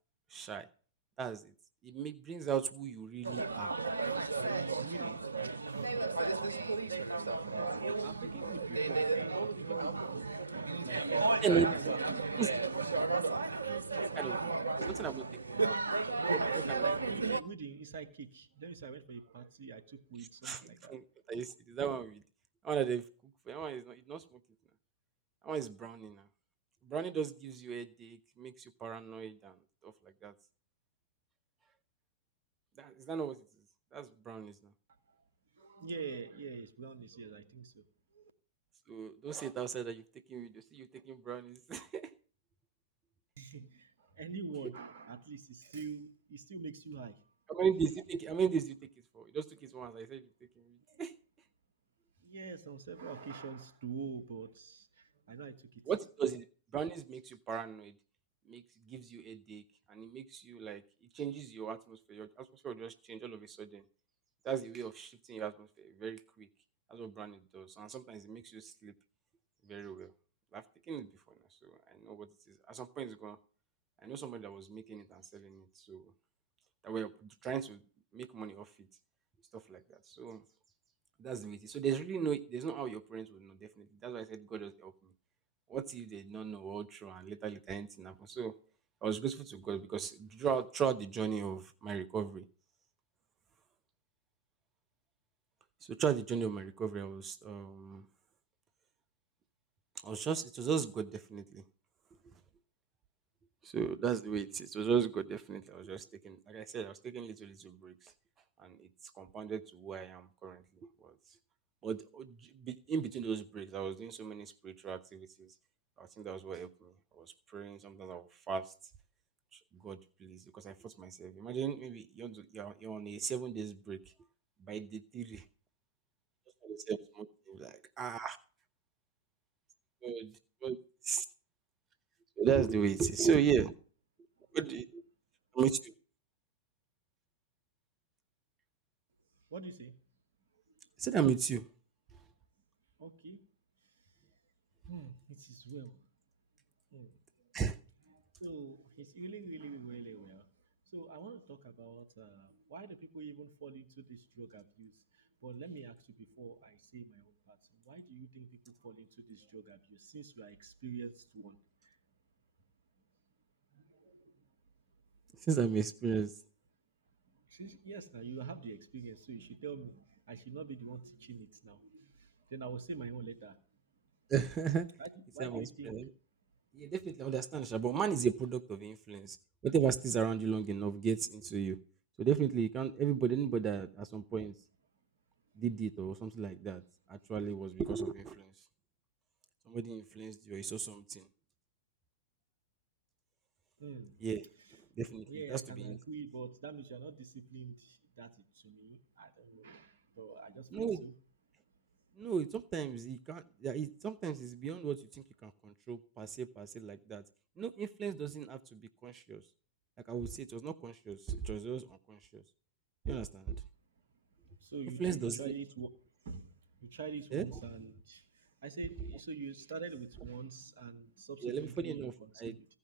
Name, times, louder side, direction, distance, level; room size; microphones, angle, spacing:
voice 1, 0.3-0.7 1.2-1.4 1.8-3.7 11.4-11.9 12.3-12.5 14.2-14.5 14.8-15.2 16.3-16.9 20.2-22.2 22.6-23.0 23.5-24.4 25.4-26.2 26.9-29.5 29.8-29.9 30.2-30.3 32.8-33.4 33.9-34.5 38.9-40.0 40.3-42.1 47.5-48.9 49.1-50.2 51.0-51.1 55.9-56.4 56.7-57.9 58.5-58.6 58.9-59.6 59.9-60.8 61.1-63.8 64.4-66.5 66.9-68.9 69.7-70.1 70.5-71.1 71.5-72.3 72.7-73.4 74.0-76.0 76.8-77.8 78.1-78.7 79.5-80.4 81.2-84.9 85.7-88.6 89.0-92.5 95.8-98.0 100.0-101.6 103.6-108.1 108.6-110.6 111.0-111.1 111.8-115.5 116.0-117.3 117.5-118.7 119.5-124.0 124.7-125.4 126.6-128.4 130.0-130.3 130.6-130.8 131.0-131.2 132.4-133.7 134.5-135.0 135.5-135.9 141.0-141.6 147.5-147.8 165.5-166.3 174.3-174.9 175.4-176.1 176.7-179.4 179.6-181.8 182.2-184.5 185.6-186.8 187.1-188.5 189.7-191.2 194.2-194.4 195.0-196.0 200.7-201.0 202.2-207.2 207.6-209.4 210.1-212.4 213.1-213.6 215.0-215.5 217.3-217.5 221.4-222.1 222.4-222.5, right 7 dB, 25° right, 0.7 m, -36 dB
sound 1, 3.2-17.4, right 3 dB, 85° right, 0.5 m, -34 dB
voice 2, 4.8-5.8 7.0-10.3 10.8-12.2 16.1-20.9 35.5-37.8 38.1-38.3 43.4-47.2 50.9-51.0 52.2-55.8 139.5-140.0 143.0-143.5 144.9-146.1 146.9-147.2 148.1-150.5 150.9-161.9 163.7-164.4 167.5-173.6 175.0-176.1 193.8-194.2 194.6-194.8 195.3-201.1 214.4-215.9 216.2-216.5 216.8-222.7, right 5 dB, 65° right, 1.3 m, -46 dB
15.0 x 5.7 x 7.9 m
figure-of-eight pair, 100°, 0 cm